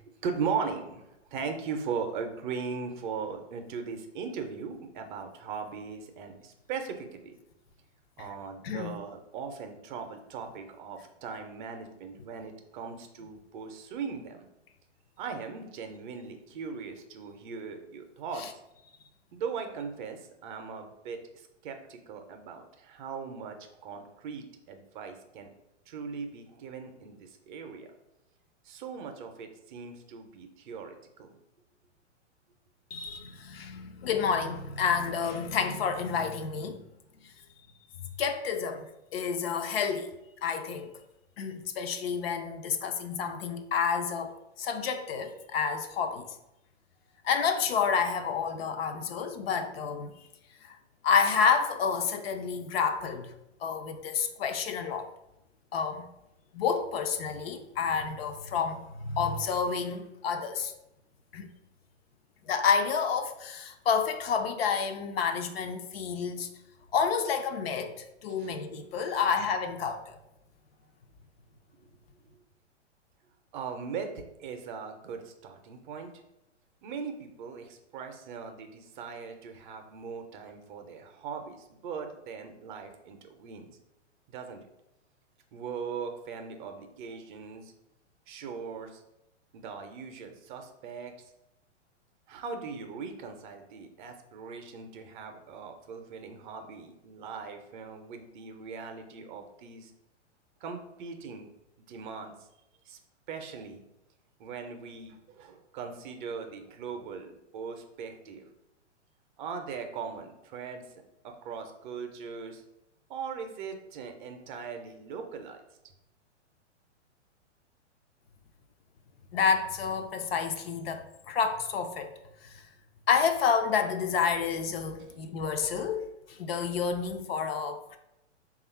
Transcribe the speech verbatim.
Good morning. Thank you for agreeing for uh, to this interview about hobbies and specifically uh, the often troubled topic of time management when it comes to pursuing them. I am genuinely curious to hear your thoughts, though I confess I'm a bit skeptical about how much concrete advice can truly be given in this area. So much of it seems to be theoretical. Good morning, and um, thank you for inviting me. Skepticism is uh, healthy, I think, especially when discussing something as uh, subjective as hobbies. I'm not sure I have all the answers, but um, I have uh, certainly grappled uh, with this question a lot, um, both personally and uh, from observing others. The idea of perfect hobby time management feels almost like a myth to many people I have encountered. A myth is a good starting point. Many people express uh, the desire to have more time for their hobbies, but then life intervenes, doesn't it? Work, family obligations, chores, the usual suspects. How do you reconcile the aspiration to have a fulfilling hobby life uh, with the reality of these competing demands, especially when we consider the global perspective? Are there common threads across cultures, or is it uh, entirely localized? That's uh, precisely the crux of it. I have found that the desire is uh, universal, the yearning for a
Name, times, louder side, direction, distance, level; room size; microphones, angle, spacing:
voice 1, 0.0-7.3 8.2-14.4 15.2-18.5 19.3-25.5 25.9-27.9 28.6-31.3 68.4-68.5 69.1-69.3 73.5-76.1 76.8-83.7 84.3-84.6 85.5-87.7 88.3-89.0 89.5-91.2 92.3-99.9 100.6-101.5 101.9-102.4 102.9-103.0 103.3-103.8 104.4-108.5 109.4-110.9 111.2-112.6 113.1-115.6 125.1-125.2, right 5 dB, 40° right, 0.6 m, -39 dB
voice 2, 8.6-9.0 18.4-18.5 32.9-36.8 38.2-38.9 39.1-40.1 40.4-40.9 41.4-46.4 47.2-50.1 50.6-50.8 51.0-53.3 53.6-55.1 55.7-56.1 56.5-60.7 61.3-61.5 62.5-66.5 66.9-70.2 119.3-122.1 122.4-122.6 123.1-128.0, left 6 dB, 55° left, 0.5 m, -29 dB
3.3 x 2.4 x 4.2 m
hypercardioid pair, 120°, 36 cm